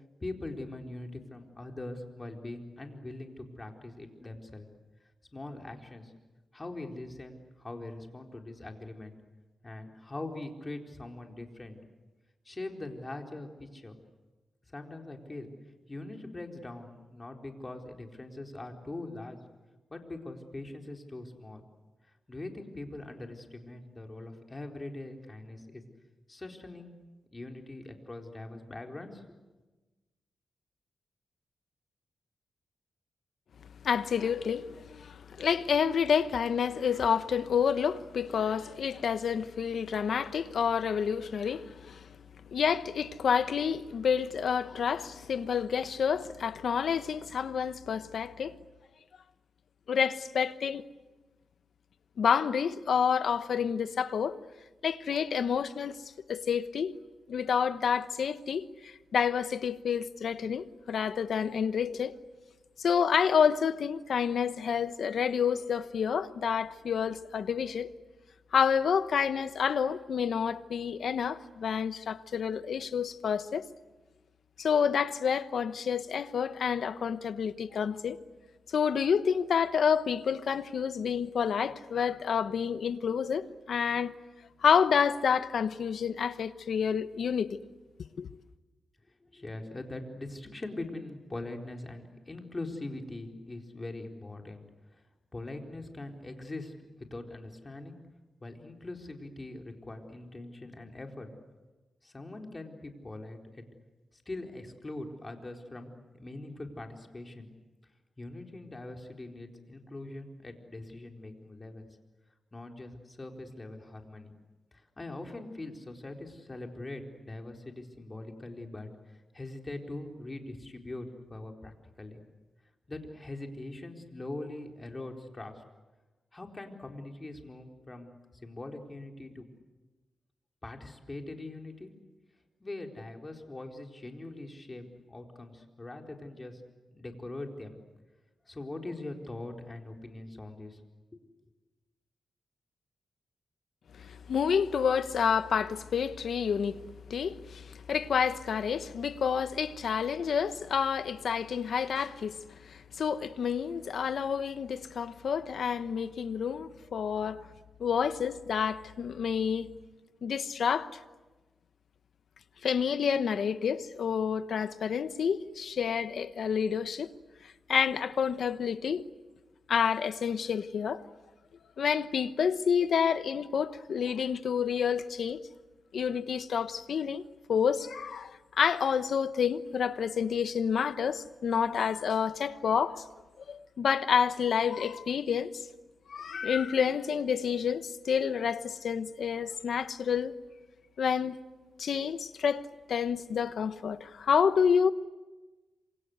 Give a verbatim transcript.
People demand unity from others while being unwilling to practice it themselves. Small actions, how we listen, how we respond to disagreement, and how we treat someone different, shape the larger picture. Sometimes I feel unity breaks down not because differences are too large, but because patience is too small. Do you think people underestimate the role of everyday kindness is sustaining unity across diverse backgrounds? Absolutely. Like everyday kindness is often overlooked because it doesn't feel dramatic or revolutionary. Yet it quietly builds a trust, simple gestures, acknowledging someone's perspective, respecting boundaries, or offering the support, like create emotional s- safety. Without that safety, diversity feels threatening rather than enriching. So I also think kindness helps reduce the fear that fuels a division. However, kindness alone may not be enough when structural issues persist. So that's where conscious effort and accountability comes in. So do you think that uh, people confuse being polite with uh, being inclusive, and how does that confusion affect real unity? Yes, uh, that distinction between politeness and inclusivity is very important. Politeness can exist without understanding, while inclusivity requires intention and effort. Someone can be polite yet still exclude others from meaningful participation. Unity in diversity needs inclusion at decision making levels, not just surface level harmony. I often feel societies celebrate diversity symbolically but hesitate to redistribute power practically. That hesitation slowly erodes trust. How can communities move from symbolic unity to participatory unity, where diverse voices genuinely shape outcomes rather than just decorate them? So, what is your thought and opinions on this? Moving towards uh, participatory unity requires courage because it challenges uh, exciting hierarchies. So it means allowing discomfort and making room for voices that may disrupt familiar narratives or transparency, shared uh, leadership, and accountability are essential here. When people see their input leading to real change, unity stops feeling forced. I also think representation matters not as a checkbox but as lived experience. Influencing decisions, still resistance is natural when change threatens the comfort. How do you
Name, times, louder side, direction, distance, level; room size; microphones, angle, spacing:
voice 1, 0.2-4.7 5.3-6.1 6.5-9.2 9.6-11.8 12.5-14.0 14.7-15.5 15.9-19.4 19.9-21.6 22.3-25.8 26.3-26.9 27.3-29.2 89.2-94.7 94.9-95.0 95.3-98.0 98.4-101.3 102.0-103.6 104.3-105.9 106.2-107.5 108.2-111.9 112.5-114.3 114.7-122.2 122.9-125.5 126.3-128.1 128.4-129.5 130.6-131.9 132.6-136.6 136.9-137.8 138.5-140.8 141.1-141.2, left 2 dB, 30° left, 4.2 m, -42 dB
voice 2, 33.8-42.0 42.5-48.5 49.9-50.8 52.2-54.4 54.8-56.0 56.3-56.9 57.3-62.2 62.8-67.9 68.5-73.7 74.6-78.2 78.7-84.1 84.6-87.6 88.2-88.3 144.0-146.8 147.1-152.4 152.7-157.4 157.8-159.7 160.2-160.9 162.6-167.1 167.7-169.0 169.7-171.1 171.8-175.4 175.9-177.2 177.5-183.0 183.5-185.6 186.1-190.3 191.0-191.3 191.8-194.9, left 7 dB, 75° left, 1.1 m, -29 dB
27.0 x 26.0 x 8.1 m
cardioid pair, 80°, 0 cm